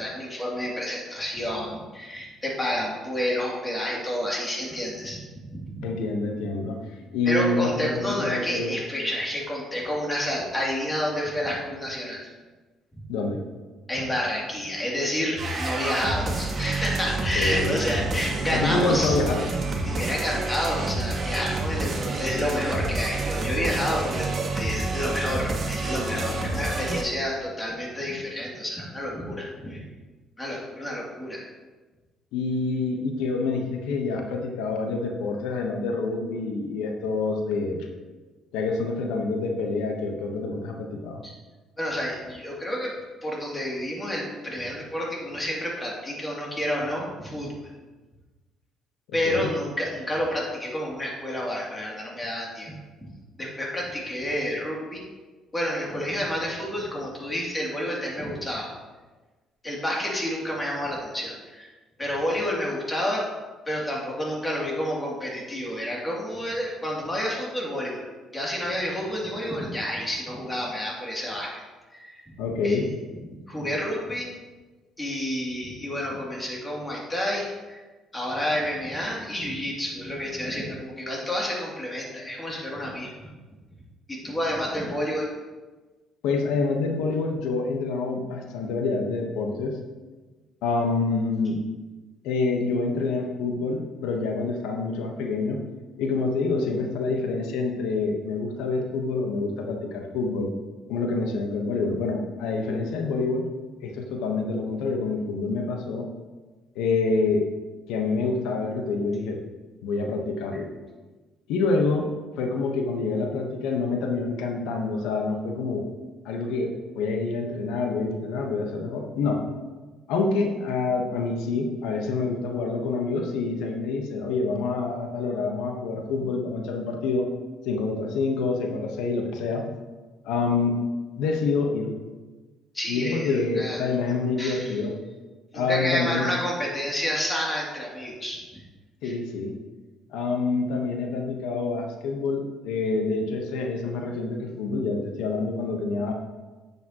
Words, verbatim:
un informe de presentación, te pagan vuelo, hospedaje, todo así, ¿sí entiendes? Entiendo, entiendo. Y... Pero conté, no, no, es que, es que conté con una sal, adivina dónde fue la Club Nacional. ¿Dónde? En Barranquilla, es decir, no viajamos. O sea, ganamos otra. Hubiera encantado, o sea, viajar con el deporte es lo mejor que hay. Yo, yo he viajado con el deporte, es lo mejor, es lo mejor. Es una experiencia totalmente diferente, o sea, una locura. Una locura, una locura. Y, y que me dijiste que ya has practicado varios deportes, además de rugby y estos de, ya que son enfrentamientos de pelea, ¿qué otros deportes has practicado? Bueno, o sea, yo creo que por donde vivimos, el primer deporte que uno siempre practica, uno quiera o no, fútbol. Pero nunca, nunca lo practiqué como en una escuela o algo, la verdad no me daba tiempo. Después practiqué rugby. Bueno, en el colegio, además de fútbol, como tú dijiste, el voleibol también me gustaba. El básquet sí nunca me llamó la atención. Pero voleibol me gustaba, pero tampoco nunca lo vi como competitivo. Era como cuando no había fútbol, voleibol. Ya si no había fútbol ni voleibol, ya ahí si no jugaba me daba por ese básquet. Okay. Eh, jugué rugby y, y bueno, comencé con Muay Thai, ahora M M A y Jiu-Jitsu, es lo que estoy haciendo, como que igual todas se complementan, es como si fuera una misma. ¿Y tú además del voleibol? Pues además del voleibol yo he entrenado bastante variedad de deportes. Um, eh, yo entrené en fútbol, pero ya cuando estaba mucho más pequeño. Y como te digo, siempre está la diferencia entre me gusta ver fútbol o me gusta practicar fútbol, como lo que mencioné con el voleibol. Bueno, a diferencia del voleibol, esto es totalmente lo contrario. Con el fútbol me pasó eh, que a mí me gustaba verlo y yo dije, voy a practicarlo. Y luego fue como que cuando llegué a la práctica no me terminó encantando, o sea, no fue como algo que voy a ir a entrenar, voy a entrenar, voy a hacer mejor. No. Aunque a, a mí sí, a veces me gusta jugarlo con amigos y si alguien me dice, oye, vamos a, a lograr, vamos a jugar fútbol, vamos a echar un partido, cinco contra cinco, seis contra seis, lo que sea, um, decido ir. Sí, porque eh, la imagen es muy divertida. Nunca um, que llamar una competencia sana entre amigos. Sí, sí. Um, también he practicado básquetbol, eh, de hecho ese, ese es más reciente que el fútbol, ya te estoy hablando cuando tenía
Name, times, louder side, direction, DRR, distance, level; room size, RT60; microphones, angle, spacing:
voice 1, 0.0-5.2 5.5-5.9 7.2-12.2 13.9-19.2 19.8-29.8 30.4-31.4 41.2-41.3 41.8-42.9 43.2-47.7 49.1-52.7 53.0-53.1 53.4-55.0 55.5-58.7 59.6-61.7 62.0-63.2 63.7-68.0 68.3-71.6 71.9-72.2 72.6-72.8 73.5-74.3 75.0-77.8 78.1-83.3 84.1-85.3 110.5-110.6 132.7-133.8 134.4-134.8 135.5-138.6 139.0-139.1, equal, 20° left, -3 dB, 2.6 m, -29 dB
voice 2, 5.8-6.8 7.1-8.7 13.1-13.4 17.3-17.8 18.5-19.4 32.3-37.9 38.5-41.2 49.2-49.5 72.4-72.9 86.2-89.8 90.6-91.6 92.2-95.6 96.0-100.5 100.9-103.4 103.8-106.1 106.7-107.5 107.9-109.4 109.8-110.7 111.5-112.1 112.4-115.9 116.2-119.4 120.1-127.3 127.6-129.6 130.2-130.8 131.2-131.9 132.9-134.9 135.5-136.3 139.0-139.5 140.1-146.1, left 3 dB, 85° left, 3 dB, 1.1 m, -27 dB
sound 1, 15.4-27.0, right 2 dB, 40° right, 1.4 m, -29 dB
9.8 x 7.1 x 2.9 m, 1.3 s
cardioid pair, 85°, 0 cm